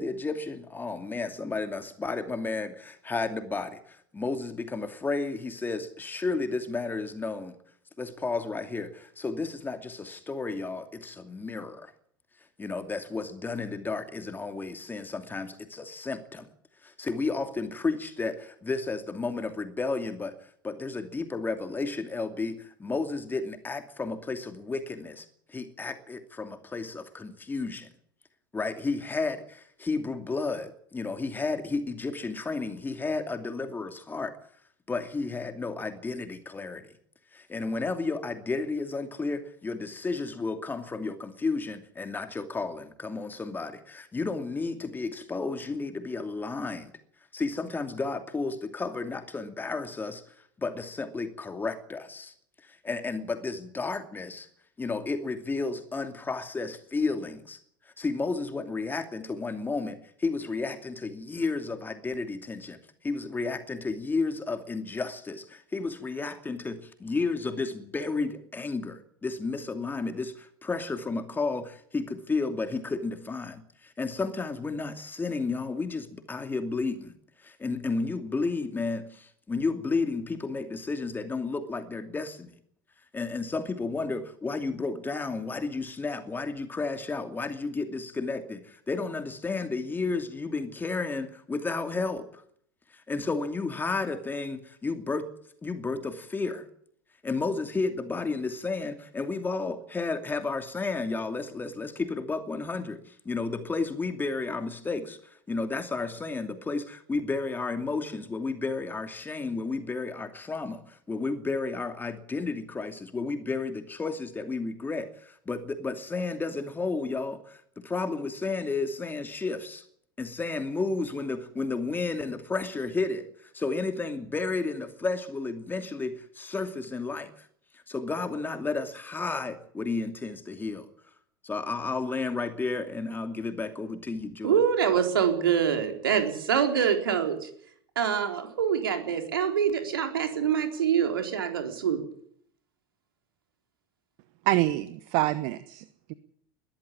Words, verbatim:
The Egyptian, oh man, somebody done spotted my man hiding the body. Moses become afraid. He says, surely this matter is known. Let's pause right here. So this is not just a story, y'all. It's a mirror. You know, that's what's done in the dark isn't always sin. Sometimes it's a symptom. See, we often preach that this as the moment of rebellion, but but there's a deeper revelation, L B. Moses didn't act from a place of wickedness. He acted from a place of confusion, right? He had Hebrew blood. You know, he had he, Egyptian training. He had a deliverer's heart, but he had no identity clarity. And whenever your identity is unclear, your decisions will come from your confusion and not your calling. Come on, somebody. You don't need to be exposed. You need to be aligned. See, sometimes God pulls the cover not to embarrass us, but to simply correct us. And, and but this darkness, you know, it reveals unprocessed feelings. See, Moses wasn't reacting to one moment. He was reacting to years of identity tension. He was reacting to years of injustice. He was reacting to years of this buried anger, this misalignment, this pressure from a call he could feel, but he couldn't define. And sometimes we're not sinning, y'all. We just out here bleeding. And, and when you bleed, man, when you're bleeding, people make decisions that don't look like their destiny. And, and some people wonder why you broke down. Why did you snap? Why did you crash out? Why did you get disconnected? They don't understand the years you've been carrying without help. And so when you hide a thing, you birth you birth a fear. And Moses hid the body in the sand, and we've all had have our sand, y'all. Let's let's let's keep it a buck one hundred. You know, the place we bury our mistakes. You know, that's our sand. The place we bury our emotions, where we bury our shame, where we bury our trauma, where we bury our identity crisis, where we bury the choices that we regret. But the, but sand doesn't hold, y'all. The problem with sand is sand shifts. And sand moves when the when the wind and the pressure hit it. So anything buried in the flesh will eventually surface in life. So God will not let us hide what he intends to heal. So I- I'll land right there and I'll give it back over to you, Joy. Ooh, that was so good. That is so good, Coach. Uh, who we got next? L B, should I pass the mic to you or should I go to Swoop? I need five minutes.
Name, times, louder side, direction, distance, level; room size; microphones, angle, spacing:
voice 1, 0.0-7.6 8.0-11.9 12.6-16.5 16.8-20.3 20.6-27.9 28.5-34.3 34.9-36.9 37.3-46.9 47.3-50.2 50.6-52.3 52.6-54.5 54.8-57.6 58.0-62.8 63.0-77.1 77.4-82.5 83.1-92.4 92.9-95.3 95.6-96.6 97.2-119.9 120.2-127.5 127.7-130.9 131.4-134.6, left 3 dB, 15° left, 2.7 m, -32 dB
voice 2, 134.4-137.5 138.0-142.0, right 8 dB, 70° right, 3.8 m, -25 dB
voice 3, 144.5-146.1, right 17 dB, 50° right, 1.1 m, -26 dB
21.0 x 13.5 x 9.9 m
figure-of-eight pair, 80°, 12 cm